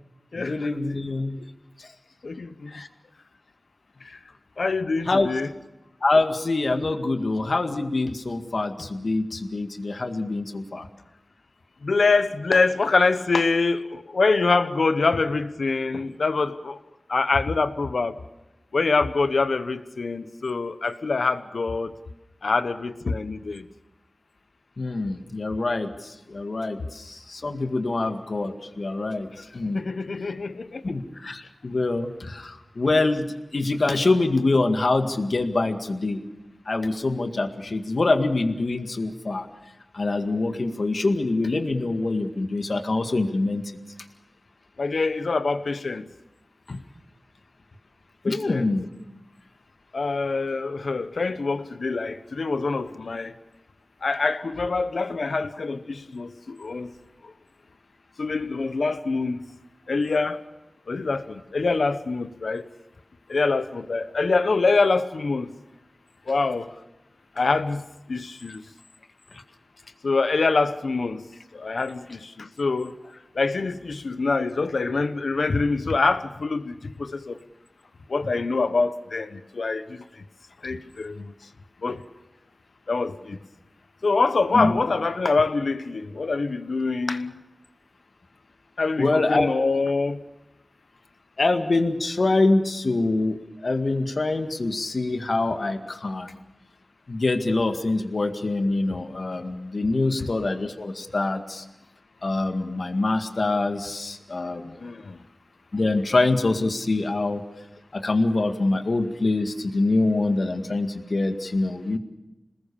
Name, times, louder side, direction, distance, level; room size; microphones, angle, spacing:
voice 1, 0.4-1.4 1.8-1.9 2.7-2.9 5.1-5.3 6.0-10.9 24.8-29.8 30.8-33.3 33.5-36.3 36.7-39.5 39.9-43.7 46.7-46.8 48.3-48.9 69.3-69.4 84.5-84.8 89.0-89.5 91.4-96.4 97.1-101.6 102.2-104.8 105.7-107.4 107.9-112.0, left 2 dB, 65° left, 1.9 m, -25 dB
voice 2, 2.2-2.7 4.6-5.5 11.8-16.8 17.1-18.1 18.7-21.9 22.4-23.6 29.7-30.8 44.8-46.0 48.2-48.7 49.9-53.3 54.0-56.9 58.2-59.4 59.9-60.4 60.9-62.6 63.3-65.5 66.3-66.7 67.4-67.8 68.1-68.6 70.0-71.2 71.5-72.9 73.4-77.4 78.1-79.8 80.6-81.3 81.8-82.0 82.9-83.4 84.0-87.3 88.8-90.2 100.2-100.3 104.8-105.1, left 3 dB, 85° left, 1.1 m, -25 dB
27.5 x 20.0 x 7.0 m
wide cardioid pair, 65°, 0 cm